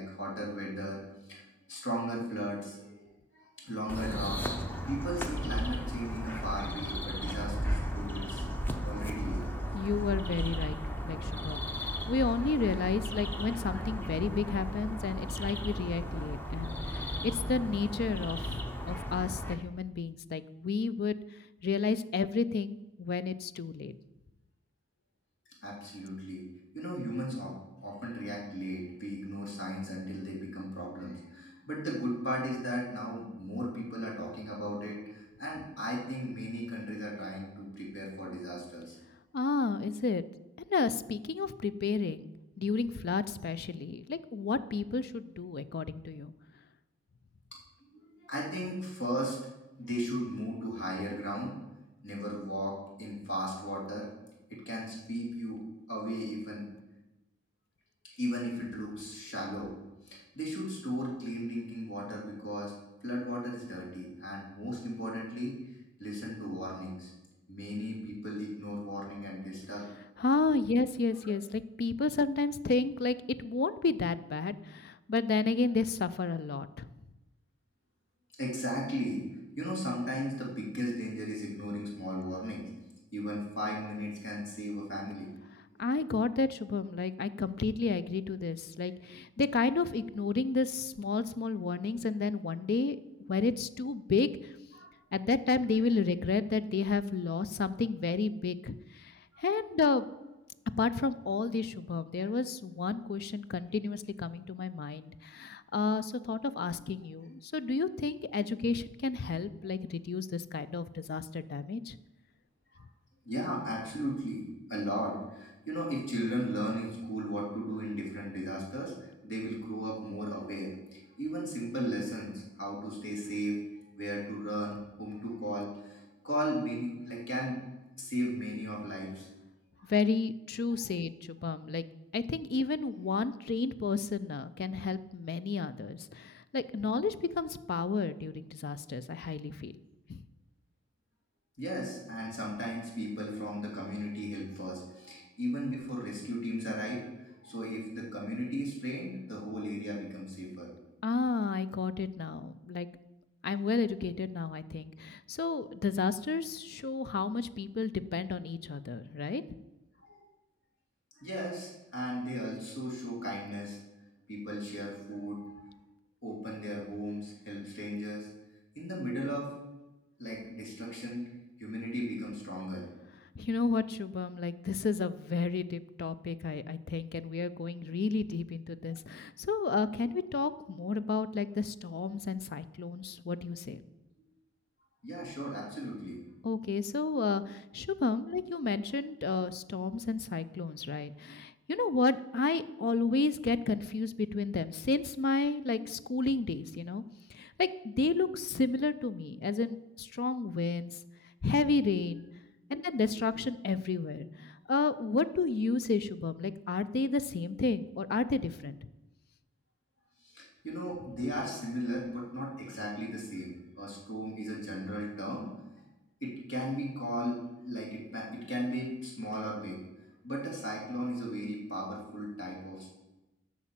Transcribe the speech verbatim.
like hotter weather, stronger floods, longer droughts. People see climate change in a far away but disastrous process already here. You were very right, like Shubham. We only realize like when something very big happens and it's like we react late, and it's the nature of of us, the human beings. Like we would realize everything when it's too late. Absolutely. You know, humans op- often react late. We ignore signs until they become problems. But the good part is that now more people are talking about it, and I think many countries are trying to prepare for disasters. Ah, is it? And uh, speaking of preparing during floods, especially, like what people should do according to you? I think first they should move to higher ground, never walk in fast water. It can sweep you away even even if it looks shallow. They should store clean drinking water because flood water is dirty, and most importantly, listen to warnings. Many people ignore warning and get stuck. Ah, yes, yes, yes. Like people sometimes think like it won't be that bad, but then again they suffer a lot. Exactly. You know, sometimes the biggest danger is ignoring small warnings. Even five minutes can save a family. I got that, Shubham. Like I completely agree to this. Like they kind of ignoring this small, small warnings, and then one day when it's too big, at that time they will regret that they have lost something very big. And uh, apart from all this, Shubham, there was one question continuously coming to my mind. Uh, so thought of asking you. So do you think education can help like reduce this kind of disaster damage? Yeah, absolutely. A lot. You know, if children learn in school what to do in different disasters, they will grow up more aware. Even simple lessons, how to stay safe, where to run, whom to call, call many, like can save many of lives. Very true, said Chupam. Like, I think even one trained person uh, can help many others. Like, knowledge becomes power during disasters, I highly feel. Yes, and sometimes people from the community help first, even before rescue teams arrive. So if the community is trained, the whole area becomes safer. Ah, I got it now. Like, I'm well educated now, I think. So, disasters show how much people depend on each other, right? Yes, and they also show kindness. People share food, open their homes, help strangers. In the middle of like destruction, humanity becomes stronger. You know what, Shubham? Like, this is a very deep topic, I, I think, and we are going really deep into this. So, uh, can we talk more about like the storms and cyclones? What do you say? Yeah, sure, absolutely. Okay, so uh, Shubham, like you mentioned, uh, storms and cyclones, right? You know what? I always get confused between them since my like schooling days, you know. Like they look similar to me, as in strong winds, heavy rain, and then destruction everywhere. Uh, what do you say, Shubham? Like, are they the same thing or are they different? You know, they are similar but not exactly the same. A storm is a general term. It can be called like it, ma- it can be small or big. But a cyclone is a very powerful type of storm.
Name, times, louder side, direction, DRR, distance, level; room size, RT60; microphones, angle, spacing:
voice 1, 0.0-1.4 1.7-3.0 3.3-9.5 25.6-26.4 26.7-27.5 27.8-39.0 47.8-49.4 49.8-51.5 52.0-54.1 54.5-55.6 55.9-56.6 58.2-59.7 60.0-62.7 63.0-65.5 66.0-67.1 67.5-69.8 78.4-79.2 79.6-82.7 83.1-85.3 85.8-85.9 94.8-94.9 102.2-102.3 106.6-106.7 112.7-112.8 113.2-114.4 114.7-118.9 119.2-123.5 123.9-127.6 128.0-129.3 129.8-129.9 130.8-130.9 141.6-150.7 160.0-160.2 161.2-163.8 164.3-165.7 166.2-168.3 168.7-169.5 170.2-171.3 171.6-172.9 185.0-186.2 210.2-215.5 216.2-219.8 220.2-222.9, equal, 70° left, -2 dB, 3.0 m, -36 dB
sound 1, 3.9-19.5, equal, 10° left, 0.7 m, -35 dB
voice 2, 9.7-10.8 11.0-21.2 21.6-23.9 39.3-40.2 40.7-42.3 42.6-46.3 70.2-76.9 85.8-93.0 93.3-94.5 95.1-100.1 100.8-112.0 129.9-131.8 132.1-139.8 140.1-140.2 151.0-152.9 153.4-159.4 173.4-183.8 186.4-197.0 197.3-200.9 201.4-202.2 202.7-208.8, left 4 dB, 55° left, 16 dB, 0.4 m, -32 dB
8.3 x 6.1 x 7.4 m, 1.0 s
head